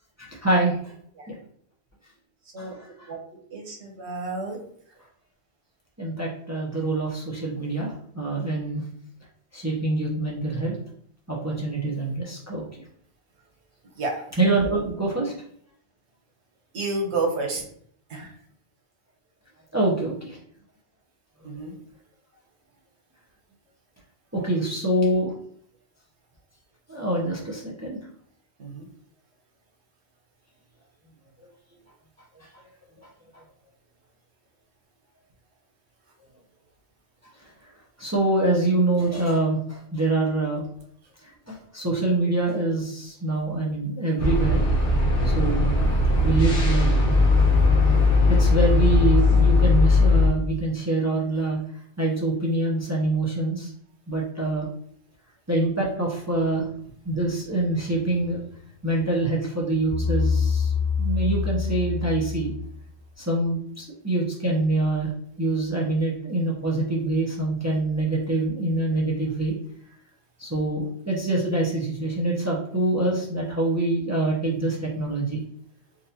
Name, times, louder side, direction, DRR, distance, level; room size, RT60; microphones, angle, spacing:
voice 1, 0.2-0.9 1.3-1.4 2.6-3.1 6.0-8.8 9.5-10.8 11.3-12.6 14.4-15.3 19.7-20.4 24.3-25.3 26.9-28.0 33.3-33.4 38.0-40.6 41.2-44.6 45.2-45.7 46.2-46.9 47.9-48.0 48.3-51.6 52.0-53.7 54.1-54.7 55.5-56.7 57.0-58.4 58.8-60.7 61.0-62.5 63.2-65.1 65.4-69.6 70.4-75.4, right 2 dB, 20° right, -3 dB, 0.6 m, -25 dB
voice 2, 3.5-4.6 14.0-14.3 16.7-17.6 18.1-18.3 21.4-21.7 28.6-28.9 45.4-45.9, right 3 dB, 85° right, 1 dB, 1.2 m, -30 dB
sound 1, 44.2-50.3, left 2 dB, 60° left, 1.0 m, -19 dB
sound 2, 59.9-63.0, left 6 dB, 60° right, 1.0 m, -25 dB
3.9 x 2.5 x 2.8 m, 0.62 s
omnidirectional pair, 1.1 m